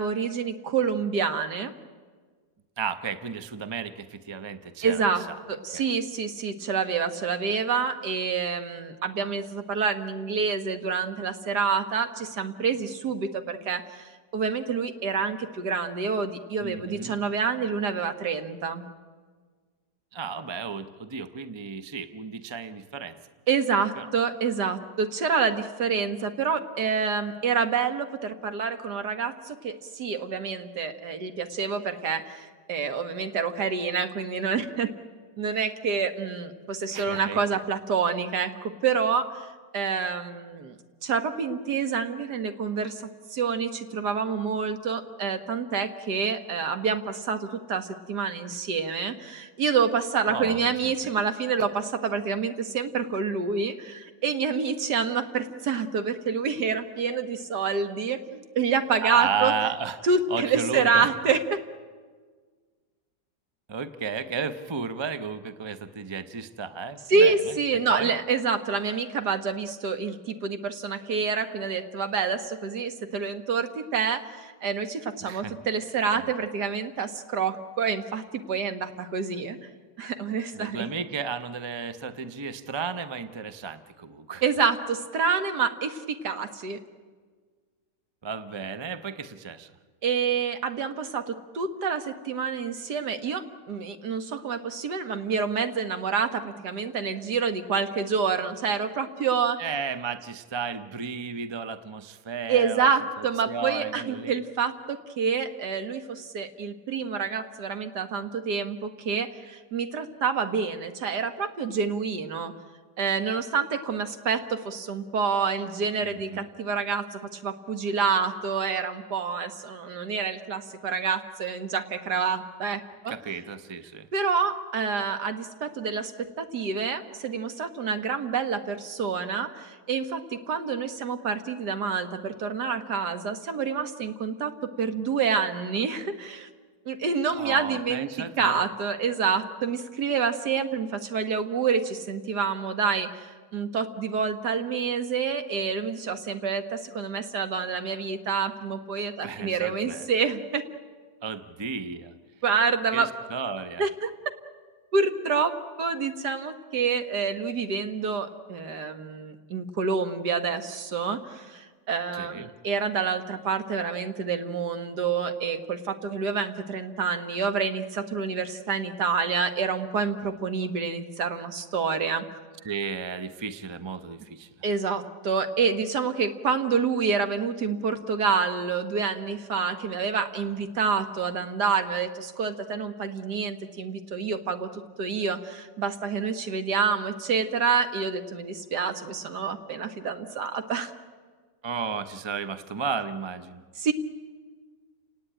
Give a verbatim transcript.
Origini colombiane. Ah, okay, quindi il Sud America effettivamente c'era nel Esatto, sangue, okay. sì, sì, sì, ce l'aveva, ce l'aveva. Ehm, abbiamo iniziato a parlare in inglese durante la serata, ci siam presi subito perché ovviamente lui era anche più grande. Io avevo di io avevo Mh-mh. diciannove anni, lui ne aveva trenta. Ah vabbè, od oddio, quindi sì, undici anni di differenza. Però Esatto, esatto. C'era la differenza, però, ehm, era bello poter parlare con un ragazzo che sì, ovviamente, ehm, gli piacevo perché, ehm, ovviamente ero carina, quindi non non è che, mhmm, fosse solo una Okay. cosa platonica, ecco, però, ehm, c'era proprio intesa anche nelle conversazioni, ci trovavamo molto, ehm, tant'è che, ehm, abbiam passato tutta la settimana insieme. Io dovevo passarla con i miei Oh, amici, ma alla fine l'ho passata praticamente sempre con lui e i miei amici hanno apprezzato perché lui era pieno di soldi e gli ha pagato Ah, tutte le occhio lungo. serate. Okay, okay, è furba, eh, comunque come strategia, ci sta, eh. Sì, Bene, sì, e no, poi? le esatto, la mia amica aveva già visto il tipo di persona che era, quindi ha detto: "Vabbè, adesso così se te lo intorti te, ehm, noi ci facciamo tutte le serate praticamente a scrocco", e infatti poi è andata così, Le tue onestamente. amiche hanno delle strategie strane ma interessanti comunque. Esatto, strane ma efficaci. Va bene, e poi che è successo? Ehm, abbiam passato tutta la settimana insieme. Io mi non so com'è possibile, ma mi ero mezza innamorata praticamente nel giro di qualche giorno, cioè ero proprio Eh, ma ci sta il brivido, l'atmosfera, la Esatto, ma poi situazione, quello anche il lì. fatto che, ehm, lui fosse il primo ragazzo veramente da tanto tempo che mi trattava bene, cioè era proprio genuino. Ehm, nonostante come aspetto fosse un po' il genere di Mh-mh. cattivo ragazzo, faceva pugilato, era un po' adesso no non era il classico ragazzo in giacca e cravatta, ecco. Capito, sì, sì. Però, ehm, a dispetto delle aspettative, si è dimostrato una gran bella persona e infatti quando noi siamo partiti da Malta per tornare a casa, siamo rimaste in contatto per due anni e e non mi ha Oh, pensa te. dimenticato. Esatto, mi scriveva sempre, mi faceva gli auguri, ci sentivamo dai un tot di volte al mese e lui mi diceva sempre: "Te secondo me sei la donna della mia vita, prima o poi la Pensa finiremo te. insieme." Oddio, Guarda, che ma storia. purtroppo diciamo che, ehm, lui vivendo, ehm, in Colombia adesso, ehm, Sì. era dall'altra parte veramente del mondo e col fatto che lui aveva anche trenta anni, io avrei iniziato l'università in Italia, era un po' improponibile iniziare una storia. Sì, è difficile, molto difficile. Esatto, e diciamo che quando lui era venuto in Portogallo due anni fa, che mi aveva invitato ad andare, mi aveva detto: "Ascolta, te non paghi niente, ti invito io, pago tutto io, basta che noi ci vediamo", eccetera, io ho detto: "Mi dispiace, mi sono appena fidanzata". Oh, ci sarai rimasto male immagino. Sì.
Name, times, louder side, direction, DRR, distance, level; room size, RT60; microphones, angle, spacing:
voice 1, 0.0-1.7 4.8-5.2 5.5-18.8 23.5-34.9 35.4-39.5 39.7-40.8 41.0-59.5 60.0-61.6 67.1-79.6 80.0-80.9 84.4-86.8 90.0-99.6 102.5-112.5 113.0-123.1 124.1-136.5 136.9-150.6 152.4-153.1 153.8-154.1 154.9-155.5 155.8-172.2 174.6-190.9 193.8-193.9, right 5 dB, 65° right, 8 dB, 1.9 m, -27 dB
voice 2, 2.8-5.1 5.7-5.9 16.6-17.2 20.1-23.2 24.0-24.1 36.9-37.4 50.3-50.9 59.0-60.0 60.3-61.1 63.7-67.6 67.9-68.1 75.2-75.5 76.2-76.3 80.5-84.4 88.2-89.7 99.6-102.9 103.5-104.4 116.0-116.5 123.1-124.1 137.3-138.6 149.2-150.0 151.2-152.1 152.9-153.8 162.1-162.5 172.6-174.5 191.6-193.6, right 6 dB, 35° right, 11 dB, 0.4 m, -33 dB
29.5 x 18.5 x 9.0 m, 1.5 s
omnidirectional pair, 1.9 m